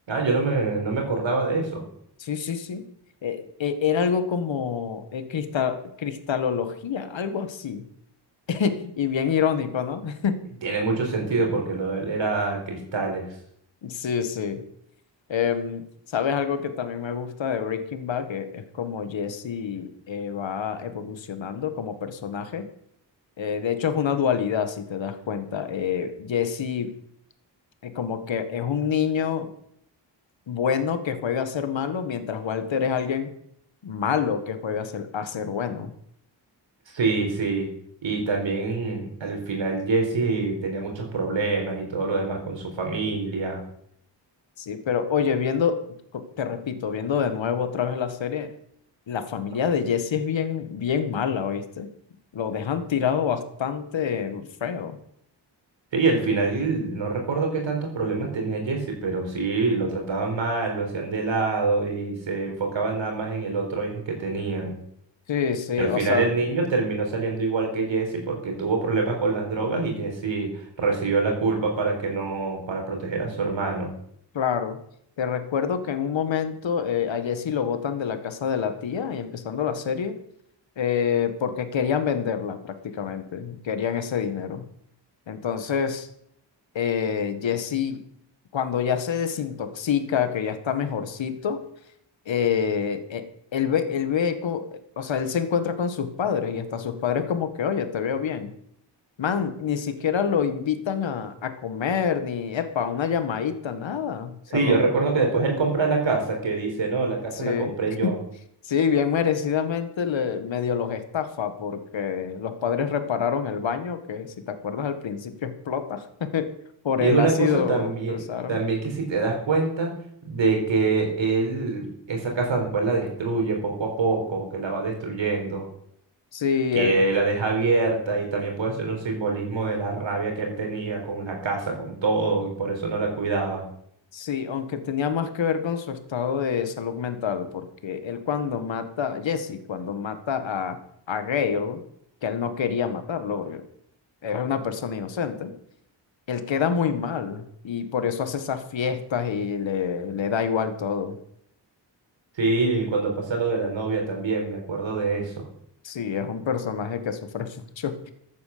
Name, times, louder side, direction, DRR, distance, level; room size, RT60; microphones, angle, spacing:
voice 1, 0.1-1.8 10.6-13.2 36.9-37.7 38.0-43.6 55.9-64.8 65.8-73.9 104.5-108.2 117.0-118.2 118.5-120.0 120.3-125.7 126.7-133.6 152.4-155.4, right 3 dB, 75° right, 2 dB, 4.6 m, -25 dB
voice 2, 2.2-2.9 3.2-7.8 8.5-10.5 13.8-14.6 15.3-22.7 23.4-26.9 27.8-29.5 30.5-33.3 33.8-35.9 44.6-45.8 46.1-48.5 49.1-51.9 52.3-55.0 65.3-66.3 74.3-74.8 75.2-80.2 80.8-84.6 85.3-86.1 86.7-88.0 88.5-91.7 92.2-93.2 93.5-98.5 99.2-104.8 107.3-107.7 108.0-108.2 108.6-116.6 116.8-118.6 126.3-127.0 134.1-140.8 141.1-141.8 142.2-143.6 144.2-145.5 146.3-151.2 155.8-158.1, left 7 dB, 80° left, 9 dB, 1.8 m, -27 dB
14.5 x 9.6 x 6.8 m, 0.70 s
cardioid pair, 80°, 45 cm